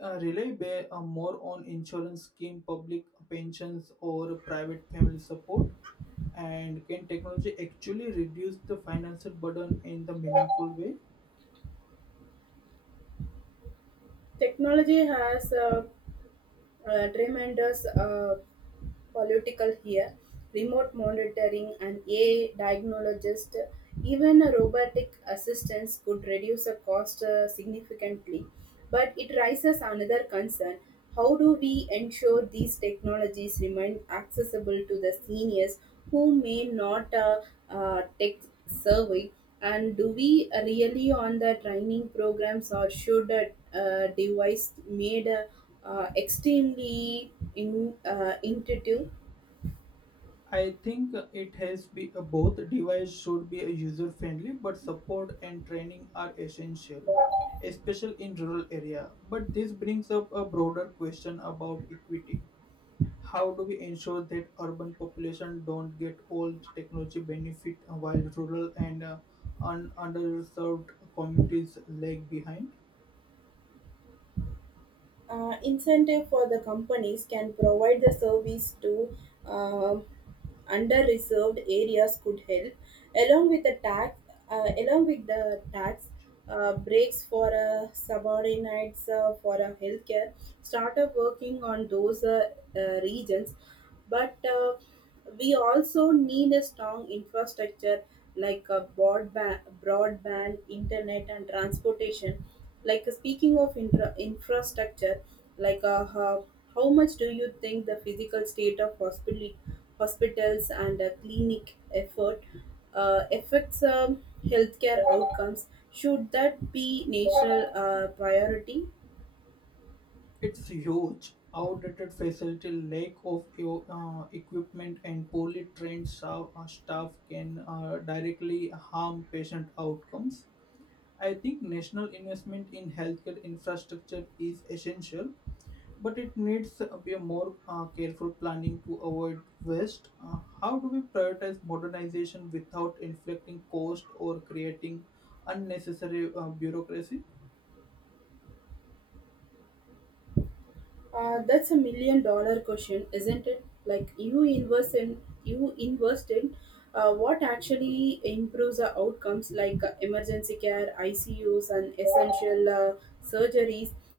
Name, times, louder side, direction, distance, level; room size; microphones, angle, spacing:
voice 1, 0.0-3.0 3.3-5.2 5.5-5.6 6.3-10.9 50.5-57.1 57.6-62.4 63.2-69.2 69.6-70.8 71.2-72.7 120.4-130.4 130.7-130.8 131.2-135.3 135.7-147.2 155.5-155.6 159.5-159.6, left 1 dB, 20° left, 1.5 m, -35 dB
voice 2, 10.3-10.7 14.4-15.9 16.8-18.4 19.1-20.1 20.5-23.6 24.0-28.4 28.9-30.8 31.2-35.7 36.1-38.3 38.7-39.3 39.6-45.4 45.8-47.3 47.6-49.0 57.1-57.6 71.4-71.5 74.4-74.5 75.3-79.1 79.5-80.0 80.7-82.7 83.1-84.1 84.5-85.9 86.5-90.3 90.7-92.5 92.7-93.4 94.1-94.7 95.3-98.0 98.4-99.6 99.9-102.3 102.8-105.2 105.6-106.4 106.8-109.5 110.0-111.6 111.9-112.4 112.9-114.2 114.4-115.6 115.9-118.9 150.4-150.5 151.1-153.6 153.9-155.2 155.5-156.5 156.9-162.9 163.3-163.9, right 5 dB, 30° right, 0.5 m, -27 dB
3.0 x 2.5 x 2.4 m
cardioid pair, 110°, 17 cm